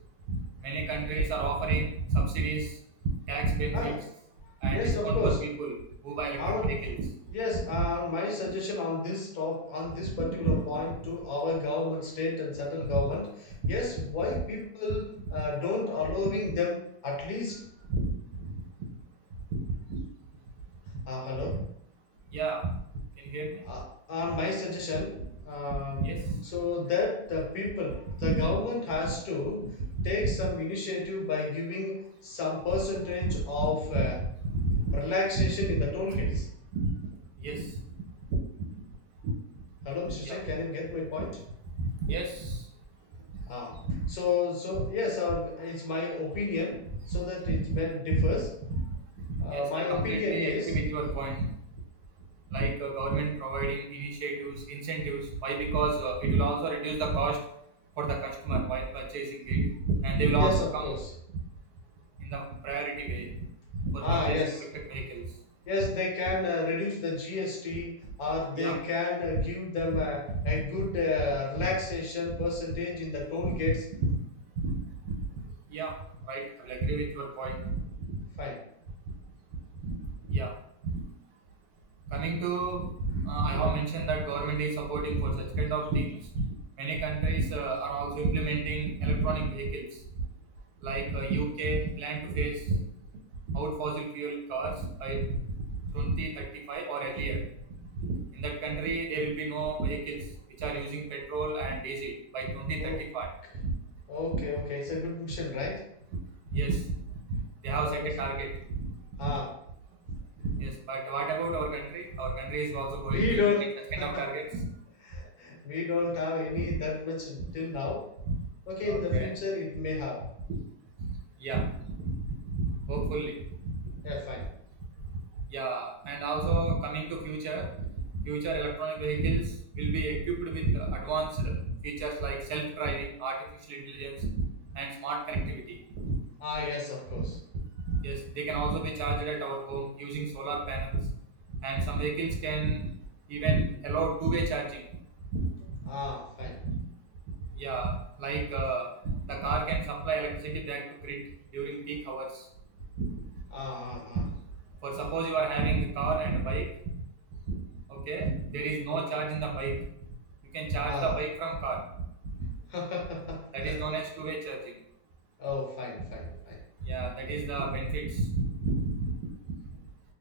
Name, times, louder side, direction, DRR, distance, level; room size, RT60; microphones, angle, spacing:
voice 1, 0.3-2.8 3.3-4.0 4.6-5.8 6.0-7.1 7.7-7.8 10.0-10.1 10.4-10.6 12.9-13.0 13.6-13.8 14.3-14.4 16.4-16.6 17.9-18.5 19.5-19.6 19.9-20.0 21.5-21.6 22.3-22.7 23.2-23.6 26.0-26.4 28.2-28.5 29.0-29.1 29.6-29.7 30.0-30.1 33.2-33.7 33.9-34.0 34.4-35.0 35.4-35.5 36.1-36.4 36.7-36.9 37.4-37.7 39.2-39.3 40.0-40.4 41.8-42.6 43.3-43.4 43.9-44.1 44.8-44.9 47.5-47.8 48.1-48.3 48.7-48.8 49.3-51.5 52.5-57.4 58.0-60.9 62.2-63.4 63.7-65.2 68.5-68.8 70.3-70.6 71.6-71.7 72.3-72.4 73.4-73.6 74.6-75.2 75.7-75.9 76.3-77.8 78.1-78.2 79.8-80.0 80.3-80.5 80.8-81.0 82.1-86.5 86.8-89.9 90.8-92.8 93.5-95.4 95.8-97.5 98.0-100.2 100.6-103.3 103.6-103.7 104.3-104.4 106.5-106.8 107.3-108.5 108.8-108.9 109.2-109.3 110.4-113.6 113.9-114.7 118.3-118.4 118.9-119.4 120.5-120.6 121.0-121.1 121.4-123.4 123.6-123.8 125.5-127.9 128.1-134.4 134.7-136.1 137.2-137.3 137.5-141.1 141.6-142.9 143.3-144.8 145.3-145.9 146.6-146.8 147.6-151.2 151.5-152.4 153.0-153.1 154.8-156.7 157.5-157.6 157.9-159.8 160.5-161.8 162.2-162.3 163.5-164.8 166.8-169.1, right 3 dB, 70° right, 2 dB, 1.1 m, -31 dB
voice 2, 4.4-5.4 6.4-6.8 7.3-13.3 13.7-17.6 21.1-21.6 23.6-26.1 26.5-29.8 30.0-34.2 34.9-36.4 39.8-41.4 43.5-43.8 44.1-48.5 49.4-50.7 60.4-61.1 64.0-64.6 65.7-73.8 78.4-78.6 102.8-103.0 104.1-105.9 107.8-108.1 109.2-109.5 113.1-113.7 114.0-114.2 115.1-118.1 118.7-120.2 124.0-124.5 136.4-137.4 145.9-146.7 153.5-154.2 158.9-159.0 160.9-161.1 162.7-163.8 165.4-166.6, left 3 dB, 65° left, 0 dB, 1.1 m, -32 dB
2.8 x 2.4 x 3.5 m, 0.72 s
omnidirectional pair, 1.8 m